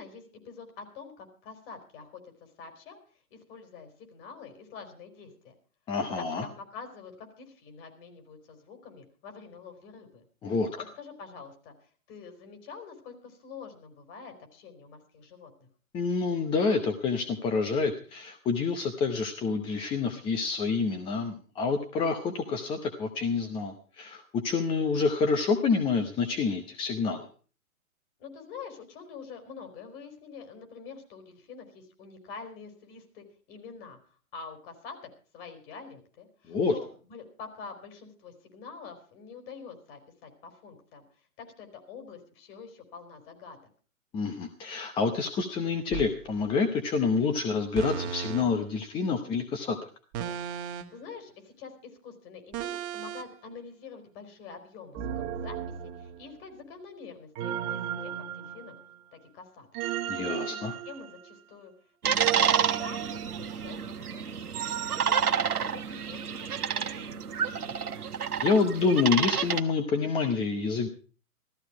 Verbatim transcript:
есть эпизод о том, как касатки охотятся сообща, используя сигналы и слаженные действия. Также Ага. там показывают, как дельфины обмениваются звуками во время ловли рыбы. Вот Вот как. скажи, пожалуйста, ты замечал, насколько сложно бывает общение у морских животных? Ну да, это, конечно, поражает. Удивился также, что у дельфинов есть свои имена, а вот про охоту косаток вообще не знал. Ученые уже хорошо понимают значение этих сигналов. Ну, ты знаешь, ученые уже многое выяснили. Например, что у дельфинов есть уникальные свисты имена, а у касаток свои диалекты. Вот как. Но бл- пока большинство сигналов не удается описать по функциям, так что эта область все еще полна загадок. Мгм. А вот искусственный интеллект помогает ученым лучше разбираться в сигналах дельфинов или косаток? Ты знаешь, э, сейчас искусственный интеллект помогает анализировать большие объемы звуковых записей и искать закономерности в языке как дельфинов, так и касаток. Эти Ясно. системы зачастую сравнивают данные с исследованиями естественного языка и формируют новые выводы. Я вот думаю, если бы мы понимали язык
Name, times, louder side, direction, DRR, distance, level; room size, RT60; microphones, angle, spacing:
voice 1, 0.0-3.0 3.3-5.5 6.2-10.2 10.8-15.7 28.2-34.0 34.3-35.0 35.3-41.0 41.4-43.6 50.9-58.7 59.1-59.7 60.4-61.7 62.0-64.7 65.0-67.8, left 5 dB, 40° left, 5 dB, 4.2 m, -46 dB
voice 2, 5.9-6.5 10.4-10.7 15.9-27.3 36.5-36.7 44.1-49.9 60.1-60.7 68.4-70.9, left 4 dB, 10° left, 7 dB, 0.7 m, -28 dB
sound 1, 45.9-46.2 47.7-48.5 50.1-51.0 52.5-53.3 54.9-56.4 57.3-58.9 59.7-61.4 62.1-63.6 64.5-65.3, right 9 dB, 25° right, 1.5 m, -35 dB
sound 2, 62.0-69.6, right 7 dB, 85° right, 1.4 m, -29 dB
15.0 x 14.0 x 4.7 m, 0.38 s
hypercardioid pair, 135°, 44 cm